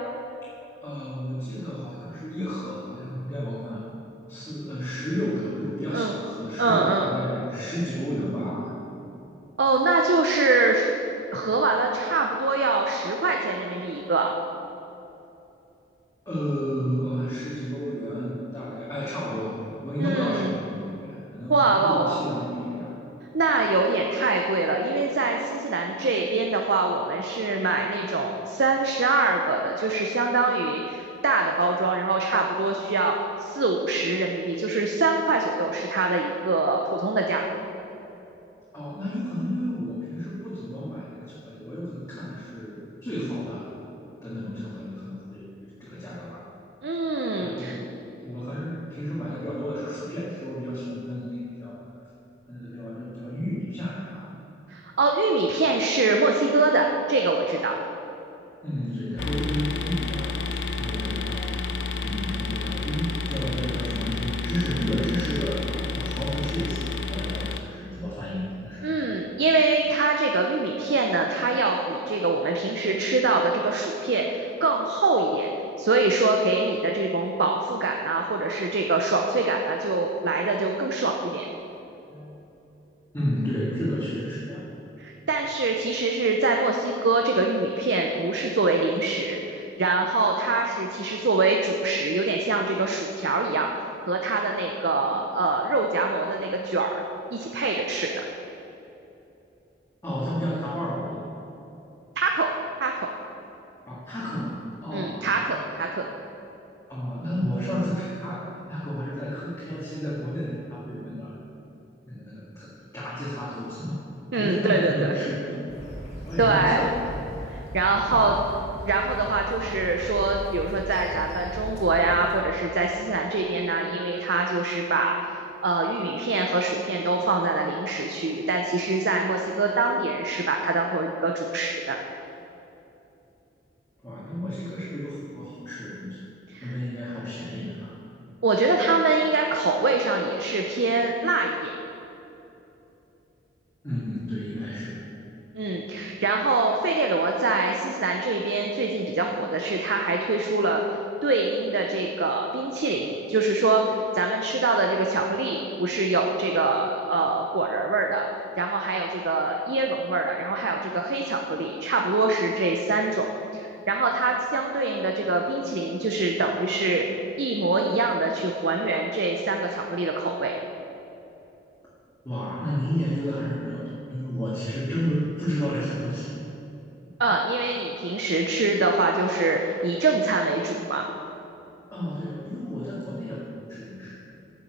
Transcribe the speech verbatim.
呃，我记得好像是一盒好像能带我看四呃十六个，那种比较小嗯，盒，十六个大嗯嗯。概十九点八吧。哦，那就是合完了差不多要十块钱人民币一个。呃，呃，十几欧元大概哎，差不多，我应该不到十嗯。块钱人民币，可能可能六七哇哦。人民币这样。那有点太贵了，因为在新西兰这边的话，我们是买那种三十二个的，就是相当于大的包装，然后差不多需要四五十人民币，就是三块左右是它的一个普通的价格。哦，那有可能因为我平时不怎么买那个巧克力，我有可能看的是最好的的那种巧克力，可能会这个价格吧。然嗯。后我还是平时买的比较多的是薯片，其实我比较喜欢它的那个叫它那个叫叫叫玉米片还是啥的。哦，玉米片是墨西哥的，这个我知道。嗯，对，它有玉玉米片儿，就是嗯，那个英叫叫叫什么芝士那个芝士的叫 chocolate chips，我也不知道它是怎么翻译的，反正是嗯，因为它这个玉米片呢，它要比这个我们平时吃到的这个薯片更厚一点，所以说给你的这种饱腹感呐，或者是这个爽脆感呢，就来的就更爽一点。嗯，对，这个确实是这样。但是其实是在墨西哥，这个玉米片不是作为零食，然后它是其实作为主食，有点像这个薯条儿一样，和它的那个呃肉夹馍的那个卷儿一起配着吃的。哦，他们叫塔瓦尔吗？taco taco。哦，taco 吗？嗯哦。taco taco。哦，那我上次吃 ta taco 还是在 K KFC 在国内的时候，它会有那个那个那个特炸鸡 tacos，国内嗯，倒是还没有对对对。吃过，我也对，蛮想的。然后然后的话就是说，比如说在咱们中国呀，或者是在新西兰这边呢，因为它就是把呃玉米片和薯片都放在了零食区，但其实在墨西哥当地人是把它当做一个主食的。哇，那墨西哥是不是有很多好吃的东西？那边应该还便宜的吧？我觉得他们应该口味上也是偏辣一点。嗯，对，应该是。嗯，然后费列罗在新西兰这边最近比较火的是，它还推出了对应的这个冰淇淋，就是说咱们吃到的这个巧克力不是有这个呃果仁味儿的，然后还有这个椰蓉味儿的，然后还有这个黑巧克力，差不多是这三种。然后它相对应的这个冰淇淋就是等于是一模一样的去还原这三个巧克力的口味。哇，那您研究的还是比较多，因为我其实真的不知道这些东西。呃，因为你平时吃的话就是以正餐为主嘛。哦，对，因为我在国内也不怎么吃零食。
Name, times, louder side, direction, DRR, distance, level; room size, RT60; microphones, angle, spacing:
voice 1, 0.8-3.9 4.3-8.8 16.3-19.5 19.8-22.9 38.7-43.8 44.2-46.5 47.4-52.0 52.5-54.3 58.6-61.6 62.0-69.2 82.1-82.4 83.1-84.7 100.0-101.2 103.9-105.3 106.9-111.3 112.1-114.0 114.3-115.5 116.3-117.2 118.0-118.5 134.0-136.2 136.6-138.0 143.8-145.0 172.2-176.3 181.9-184.2, equal, 20° left, -9 dB, 1.9 m, -31 dB
voice 2, 6.6-7.2 9.6-10.8 11.3-14.3 20.0-20.5 21.5-22.2 23.3-37.7 46.8-47.8 54.7-57.7 68.8-75.5 75.8-81.4 85.0-93.7 94.1-97.0 97.3-98.1 102.2-102.5 102.8-103.1 104.9-106.0 114.3-115.1 116.4-116.9 117.5-118.3 118.9-132.0 136.5-136.7 138.4-141.7 145.5-158.3 158.6-167.0 167.4-170.5 177.2-181.1, right 3 dB, 70° right, 2 dB, 0.7 m, -24 dB
sound 1, 59.2-67.6, left 3 dB, 85° left, 0.6 m, -30 dB
sound 2, 115.7-122.4, equal, 35° left, 2.0 m, -38 dB
9.2 x 7.0 x 7.6 m, 2.9 s
head